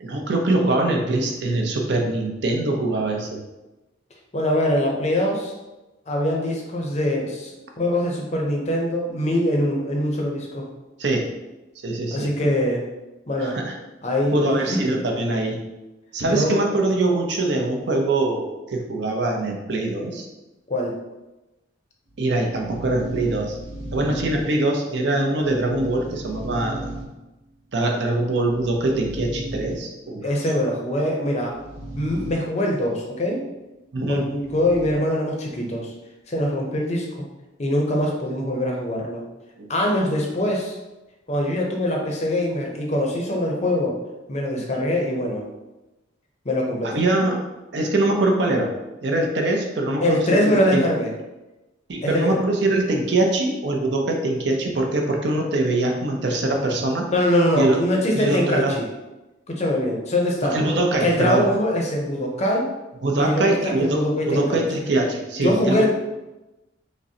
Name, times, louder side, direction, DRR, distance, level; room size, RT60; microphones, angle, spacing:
voice 1, 0.0-3.4 11.0-11.3 11.8-12.3 13.4-13.8 14.3-15.6 16.1-20.2 22.2-23.6 23.9-26.9 27.7-30.3 33.9-34.2 39.6-39.7 44.6-44.9 46.8-47.4 47.7-48.7 49.0-50.9 51.9-57.1 57.5-57.8 58.1-58.8 60.4-61.5 63.0-65.9, right 2 dB, 65° right, 1 dB, 0.6 m, -23 dB
voice 2, 4.3-5.5 6.1-7.5 7.8-10.6 12.1-12.8 13.3-13.6 14.0-14.8 16.4-16.6 20.7-21.0 30.2-31.6 32.0-33.4 34.1-35.9 36.3-37.3 37.6-39.2 39.7-40.8 41.3-44.0 44.3-45.5 46.5-47.0 50.0-51.1 52.0-52.4 57.1-58.8 59.5-60.6 61.0-62.7 63.2-64.6 65.4-65.9, left 1 dB, 35° left, 0 dB, 0.6 m, -23 dB
sound 1, 22.1-24.9 25.3-27.5 28.3-30.1 31.4-32.3 32.7-32.8 34.4-35.1, right 1 dB, 80° right, 1.0 m, -35 dB
5.0 x 2.1 x 2.7 m, 1.0 s
head